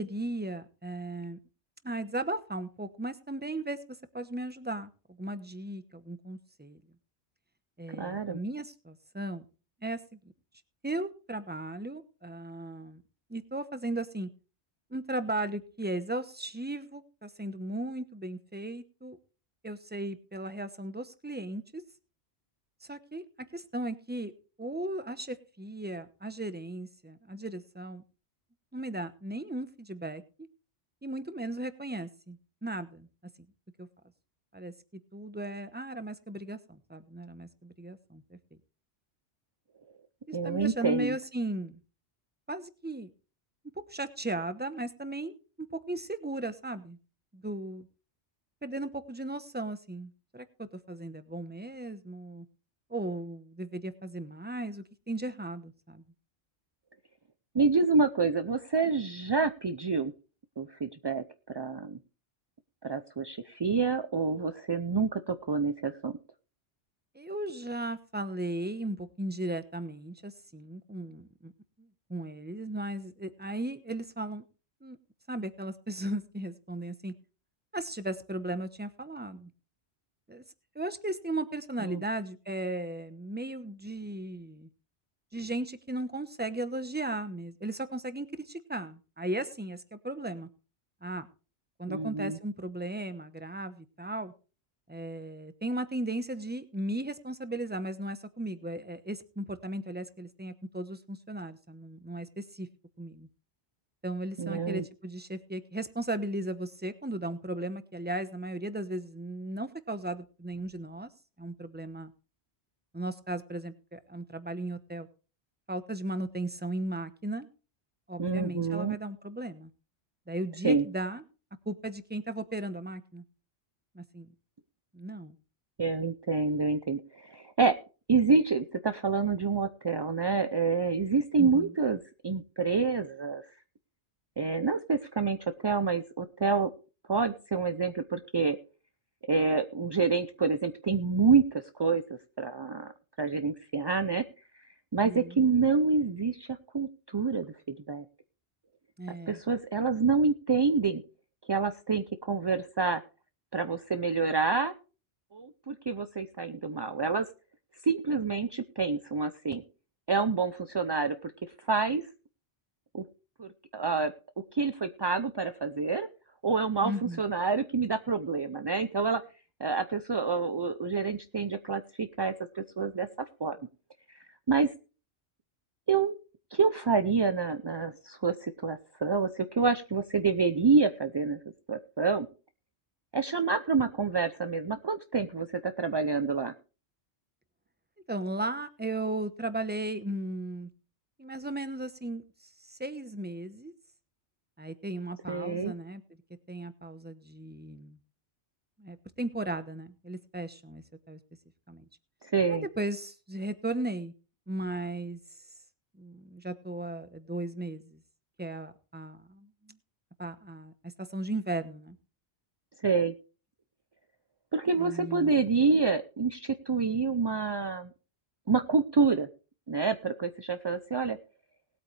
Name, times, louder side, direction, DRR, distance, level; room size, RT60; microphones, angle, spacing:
voice 1, 0.0-1.4 1.8-3.8 4.1-4.9 5.2-6.8 7.8-9.4 9.8-10.0 10.8-13.0 13.3-14.3 14.9-19.2 19.6-21.8 22.9-23.2 23.5-24.3 24.6-28.0 28.7-30.5 31.0-33.1 33.8-33.9 34.5-34.7 35.1-38.4 40.3-41.8 42.5-43.1 43.9-47.0 47.3-47.9 48.6-52.5 52.9-56.0 67.1-71.5 71.8-74.4 74.8-75.0 75.3-77.1 77.7-79.5 80.3-80.4 80.7-84.7 85.3-90.5 91.0-91.3 91.8-94.3 94.9-102.7 103.0-103.3 104.0-111.1 111.4-112.1 112.9-115.1 115.7-117.5 118.1-119.7 120.3-121.2 121.7-123.2 123.9-124.3 124.9-125.4 131.4-131.7 145.0-145.5 149.0-149.4 166.8-167.2 188.1-190.7 191.2-192.2 192.7-193.7 194.6-196.0 196.5-198.0 198.8-201.2 201.7-201.8 202.5-204.1 204.5-205.2 206.0-208.0 208.4-209.8 210.2-210.7 211.0-212.0 214.8-215.3, right 1 dB, 10° right, 11 dB, 0.9 m, -36 dB
voice 2, 7.9-8.4 40.3-41.2 57.5-60.1 60.6-61.2 61.5-62.0 62.8-66.1 81.8-82.0 91.9-92.4 104.4-104.9 118.2-119.0 120.6-120.8 125.8-127.8 128.1-133.4 134.4-135.4 135.6-136.7 137.1-138.6 139.3-142.0 142.4-142.9 143.2-144.2 144.9-148.0 149.3-151.0 151.5-153.0 153.5-154.7 155.3-157.3 157.8-159.6 160.1-161.3 161.7-162.0 162.9-163.0 163.4-164.1 164.5-166.1 166.4-166.9 167.2-169.2 169.6-173.1 173.4-173.6 174.1-174.2 174.5-174.7 175.9-176.2 176.5-181.4 181.7-182.3 183.1-186.5 195.3-195.7 202.2-202.6 212.8-213.1 214.5-217.9 218.5-219.3 219.7-221.2, right 4 dB, 35° right, 10 dB, 0.4 m, -27 dB
19.5 x 8.5 x 3.3 m, 0.35 s
omnidirectional pair, 1.2 m